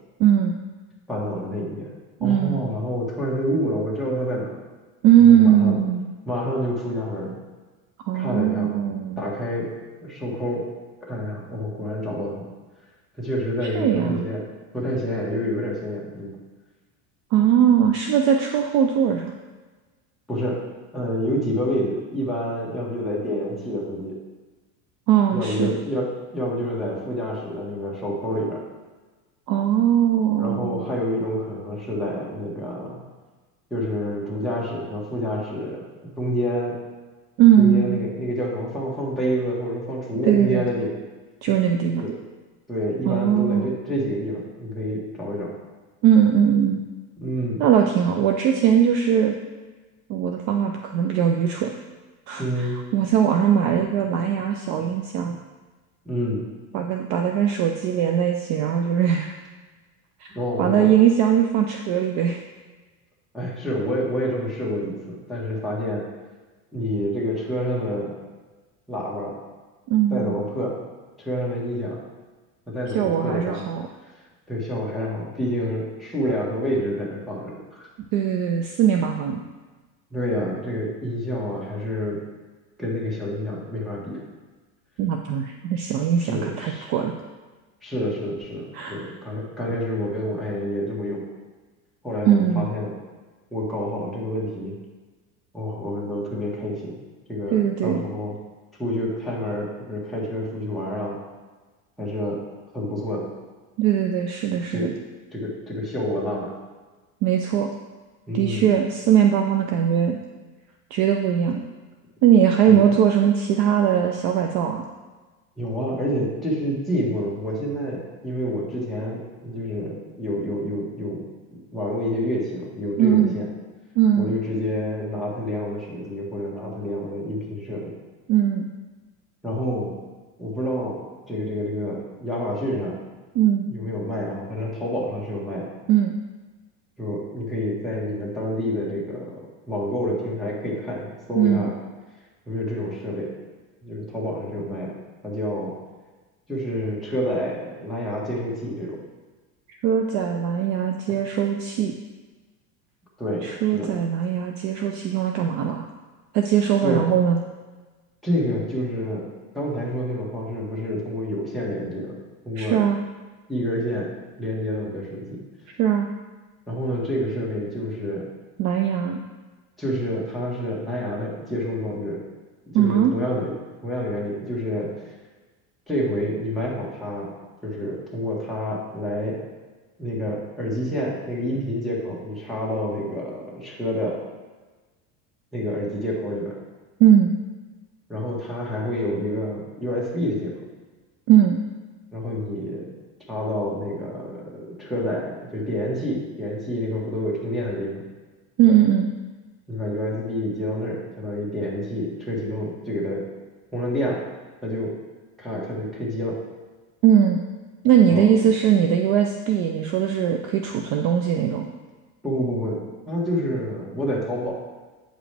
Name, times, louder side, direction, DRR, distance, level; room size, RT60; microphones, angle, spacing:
voice 1, 0.2-0.6 2.2-2.6 5.0-6.1 8.0-9.2 13.7-14.3 17.3-19.3 25.1-25.8 29.5-30.9 37.4-38.0 40.2-40.6 41.4-42.0 43.1-43.7 46.0-46.8 47.6-49.3 50.1-51.7 52.3-55.4 56.7-59.3 60.2-60.3 60.6-62.4 69.9-70.4 72.9-73.9 78.1-79.4 85.0-87.1 88.7-89.0 92.2-92.7 97.5-98.0 103.8-104.9 107.2-107.7 108.3-110.2 110.9-111.6 112.2-114.9 123.0-123.4 124.0-124.4 128.3-128.7 133.4-133.7 135.9-136.1 141.4-141.7 149.8-151.9 153.4-155.9 156.3-157.4 162.6-163.0 165.8-166.1 168.6-169.2 172.7-173.1 187.0-187.3 191.3-191.6 198.6-199.1 207.0-207.4 207.8-211.7, right 9 dB, 45° right, 4 dB, 0.4 m, -20 dB
voice 2, 1.1-1.9 2.2-4.6 5.3-5.7 6.3-7.4 8.1-8.7 9.2-9.7 10.0-10.7 11.0-12.5 13.2-14.4 14.7-16.3 20.3-20.6 20.9-24.1 25.3-28.6 30.4-33.0 33.7-36.8 37.6-40.9 42.0-42.1 42.7-45.5 47.2-47.6 52.4-52.8 56.0-56.4 60.3-60.9 63.3-66.1 66.7-68.1 68.9-69.3 70.1-70.7 71.2-72.0 72.7-73.6 74.5-77.9 80.1-82.2 82.8-84.2 86.2-86.9 87.8-91.2 92.0-92.9 93.5-94.7 95.5-97.0 97.3-98.3 98.8-101.2 102.0-102.4 102.7-103.3 104.7-104.9 105.3-106.5 108.3-108.7 112.7-112.9 115.6-121.2 121.5-123.4 124.1-127.9 129.4-129.9 130.4-131.0 131.3-133.0 133.7-135.7 137.0-141.7 142.5-143.3 143.8-144.9 145.2-145.7 146.5-149.0 153.2-153.5 153.7-153.9 156.8-157.1 158.2-159.2 159.5-162.2 162.4-162.8 163.5-164.1 164.4-165.4 166.7-168.3 169.8-172.2 172.7-173.5 173.8-174.9 175.9-177.3 177.6-179.4 180.0-184.2 185.5-186.6 188.1-190.5 192.1-192.8 193.3-198.0 199.7-203.2 203.7-204.2 204.6-204.9 205.4-206.4 208.1-208.3 212.2-212.8 213.1-214.5, equal, ahead, -6 dB, 1.5 m, -28 dB
8.8 x 4.9 x 3.4 m, 1.3 s
cardioid pair, 155°, 41 cm